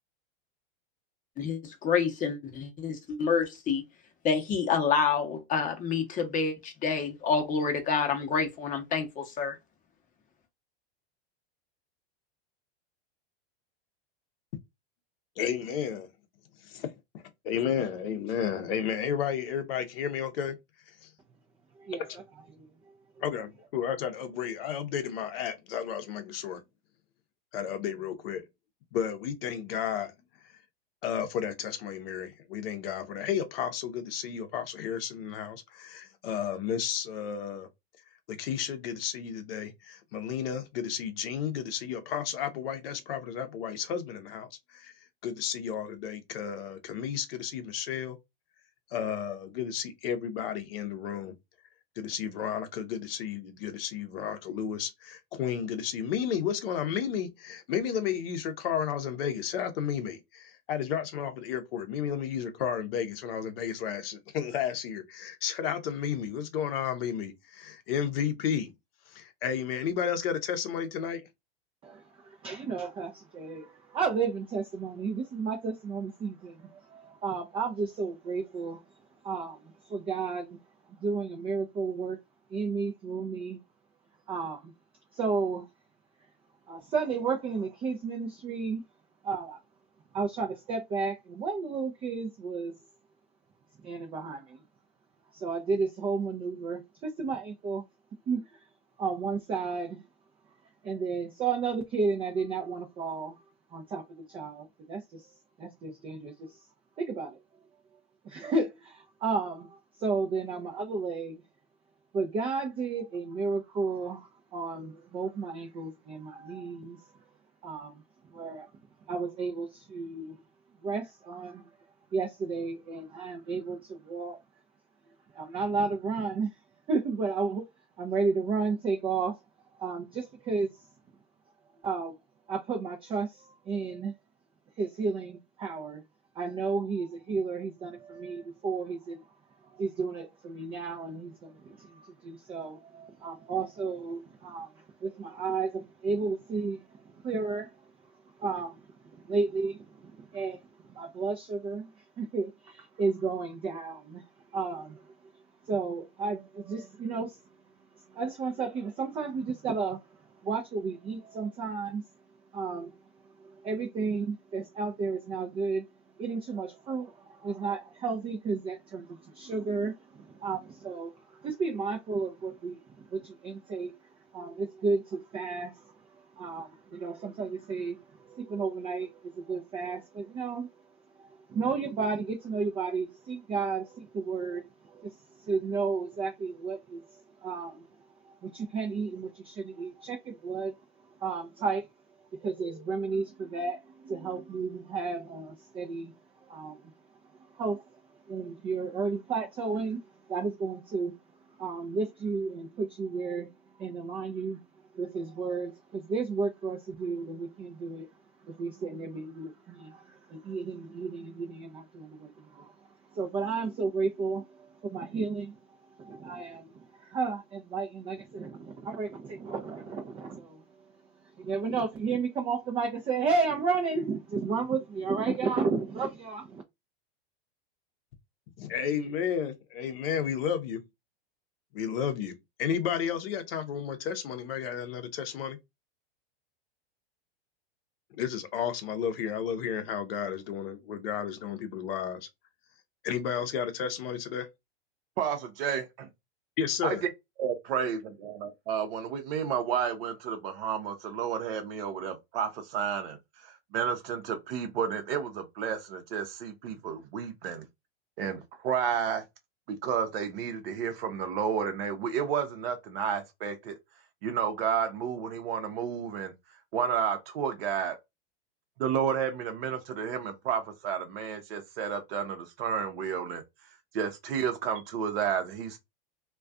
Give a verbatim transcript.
His grace and his mercy that he allowed uh, me to bear each day. All glory to God. I'm grateful and I'm thankful, sir. Amen. Amen. Amen. Amen. Everybody, everybody can hear me okay? Yes. Okay, cool. I tried to upgrade. I updated my app. That's what I was making sure. I had to update real quick. But we thank God uh, for that testimony, Mary. We thank God for that. Hey, Apostle, good to see you. Apostle Harrison in the house. Uh, Miss uh, Lakeisha, good to see you today. Melina, good to see you. Jean, good to see you. Apostle Applewhite, that's Prophetess Applewhite's husband in the house. Good to see you all today. Uh, Camise, good to see you. Michelle, uh, good to see everybody in the room. Good to see you, Veronica. Good to see you. Good to see you, Veronica Lewis. Queen, good to see you. Mimi, what's going on? Mimi, Mimi, let me use her car when I was in Vegas. Shout out to Mimi. I just dropped someone off at the airport. Mimi, let me use her car in Vegas when I was in Vegas last last year. Shout out to Mimi. What's going on, Mimi? M V P. Hey, man. Anybody else got a testimony tonight? You know, Pastor Jay, I live in testimony. This is my testimony season. Um, I'm just so grateful um, for God doing a miracle work in me, through me. Um, so uh, Sunday, working in the kids ministry, uh, I was trying to step back, and one of the little kids was standing behind me. So I did this whole maneuver, twisted my ankle on one side, and then saw another kid, and I did not want to fall on top of the child. But that's just that's just dangerous. Just think about it. um, so then on my other leg, but God did a miracle on both my ankles and my knees, um, where I was able to rest on yesterday, and I am able to walk. I'm not allowed to run, but I, I'm ready to run, take off, um, just because uh, I put my trust in His healing power. I know He is a healer. He's done it for me before. He's in, He's doing it for me now, and He's going to continue to do so. Um, also, um, with my eyes, I'm able to see clearer um, lately, and my blood sugar is going down. Um, so I just, you know, I just want to tell people, sometimes we just gotta watch what we eat. Sometimes um, everything that's out there is not good. Eating too much fruit is not healthy because that turns into sugar. Um, so just be mindful of what we, what you intake. Um, it's good to fast. Um, you know, sometimes they say sleeping overnight is a good fast, but you know, know your body, get to know your body, seek God, seek the Word, just to know exactly what is um, what you can eat and what you shouldn't eat. Check your blood um, type, because there's remedies for that to help you have a steady um, health. And if you're already plateauing, God is going to um, lift you and put you where and align you with His words, because there's work for us to do, and we can't do it if we're sitting there being eating and eating and eating and eating and not doing the work anymore. So, but I am so grateful for my healing. I am huh, enlightened. Like I said, I'm ready to take over. So you never know. If you hear me come off the mic and say, "Hey, I'm running," just run with me. All right, y'all. Love y'all. Amen. Amen. We love you. We love you. Anybody else? We got time for one more testimony. Might got another testimony. This is awesome. I love hearing. I love hearing how God is doing it, what God is doing in people's lives. Anybody else got a testimony today? Pastor Jay, Yes, I sir. give all praise and honor. Uh, when we, me and my wife went to the Bahamas, the Lord had me over there prophesying and ministering to people, and it was a blessing to just see people weeping and cry because they needed to hear from the Lord, and they it wasn't nothing I expected. You know, God moved when He wanted to move, and one of our tour guides, the Lord had me to minister to him and prophesy. The man just sat up there under the steering wheel, and just tears come to his eyes, and he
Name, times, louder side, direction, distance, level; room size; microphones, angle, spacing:
voice 1, 1.4-3.8 4.2-9.6, left 5 dB, 25° left, 0.7 m, -28 dB
voice 2, 15.4-16.1 16.6-20.6 20.9-21.1 22.1-22.2 23.2-26.6 27.5-28.5 28.9-30.1 30.4-30.6 31.0-37.7 38.3-44.9 45.2-48.2 48.9-51.4 52.0-68.7 69.1-71.3 228.6-230.8 231.7-235.6 238.1-242.3 243.0-244.5 246.6-247.0, left 8 dB, 65° left, 0.6 m, -32 dB
voice 3, 71.8-78.8 79.2-80.6 81.0-82.2 82.5-83.6 84.3-84.7 85.1-85.7 86.7-88.8 89.2-89.6 90.1-92.7 93.8-94.6 95.3-97.8 98.3-98.6 99.0-100.0 100.8-103.4 103.7-105.3 105.6-106.7 107.0-107.4 108.2-111.4 112.1-117.1 117.6-118.0 118.3-118.7 119.1-120.4 120.8-121.7 122.1-124.4 125.3-126.5 126.9-127.7 128.0-129.4 129.8-130.8 131.8-132.1 132.5-134.2 134.8-136.0 136.4-139.2 139.7-146.9 147.2-147.7 148.4-148.8 149.2-150.6 150.9-154.2 154.5-155.1 155.6-157.4 158.1-162.1 162.5-162.9 163.4-165.8 166.2-173.9 174.3-180.7 181.2-187.9 188.2-190.8 191.2-191.9 192.3-196.1 196.5-196.9 197.5-197.8 198.3-200.0 200.3-201.1 201.6-203.5 203.8-204.6 204.9-208.1 208.5-212.7 213.1-220.6 221.4-226.6, right 4 dB, 20° right, 0.3 m, -33 dB
voice 4, 245.2-246.1 246.8-247.0 247.4-257.6 258.2-259.2 259.7-263.8 264.2-266.3 266.7-268.0 268.8-273.4 273.9-275.8, right 8 dB, 65° right, 0.7 m, -31 dB
2.4 x 2.2 x 2.3 m
hypercardioid pair, 100°, 31 cm